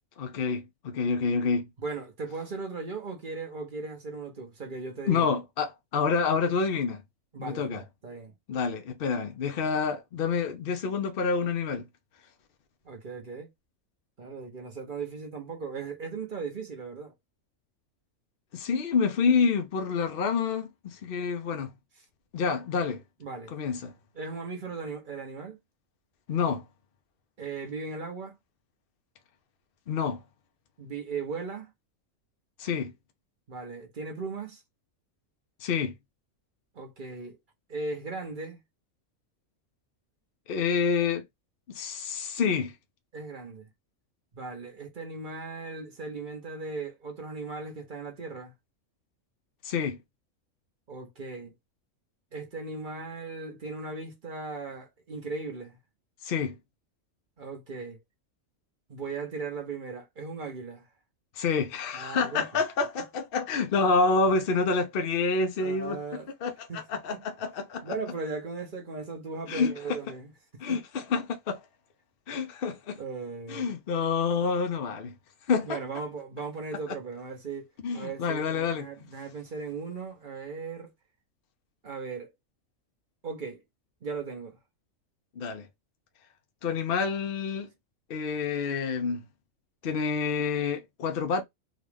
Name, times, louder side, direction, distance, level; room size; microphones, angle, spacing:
voice 1, 0.2-1.6 5.1-7.0 7.4-7.8 8.5-11.8 18.5-21.7 22.3-23.0 23.5-23.9 26.3-26.6 29.9-30.2 32.6-32.9 35.6-35.9 40.5-41.2 41.7-42.7 49.6-50.0 56.2-56.5 61.4-66.0 66.4-68.0 69.5-69.7 70.6-71.6 72.3-73.0 73.5-75.1 75.5-75.8 77.8-78.9 85.4-85.7 86.6-87.7 88.1-89.2 89.8-91.4, left 5 dB, 50° left, 0.7 m, -28 dB
voice 2, 1.8-5.3 7.3-8.3 12.8-13.5 14.2-17.1 23.2-23.5 24.1-25.6 27.4-28.4 30.8-31.7 33.5-34.6 36.7-37.4 37.7-38.6 43.1-43.7 44.3-48.5 50.9-51.5 52.3-55.8 57.4-58.0 58.9-60.9 61.9-62.5 65.6-66.3 66.7-66.8 67.1-67.2 67.8-70.3 70.7-70.8 73.0-73.7 75.6-77.7 77.9-80.9 81.8-82.3 83.2-83.6 84.0-84.6, right 4 dB, 40° right, 1.0 m, -37 dB
3.8 x 2.4 x 3.4 m
omnidirectional pair, 1.5 m